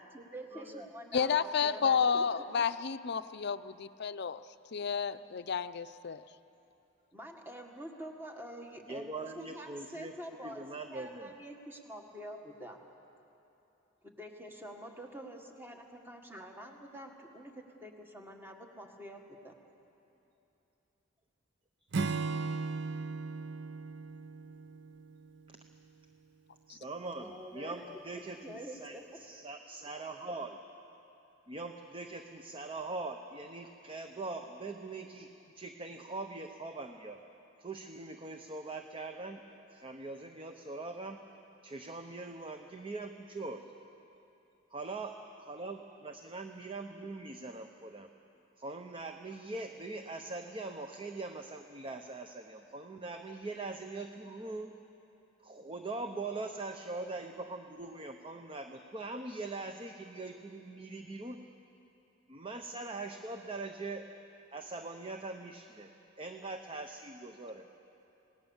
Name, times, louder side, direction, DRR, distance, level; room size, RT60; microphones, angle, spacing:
voice 1, 0.0-2.4 7.1-9.1 9.4-10.6 10.9-12.8 14.0-19.5 27.2-27.8 28.1-29.0, equal, 10° right, 3 dB, 1.7 m, -47 dB
voice 2, 0.5-0.8 8.9-10.1 10.4-11.3 26.7-28.9 29.2-30.6 31.5-35.3 35.6-37.2 37.6-39.4 39.7-41.2 41.6-43.6 44.7-45.1 45.5-48.1 48.6-54.7 55.4-61.4 62.3-64.0 64.5-65.9 66.2-67.7, right 3 dB, 25° right, 5 dB, 0.8 m, -42 dB
voice 3, 1.1-4.4 4.7-6.2 26.7-26.8, left 6 dB, 55° left, 13 dB, 0.6 m, -31 dB
Acoustic guitar / Strum, 21.9-25.4, right 4 dB, 60° right, 0.6 m, -36 dB
26.5 x 18.5 x 7.2 m, 2.9 s
head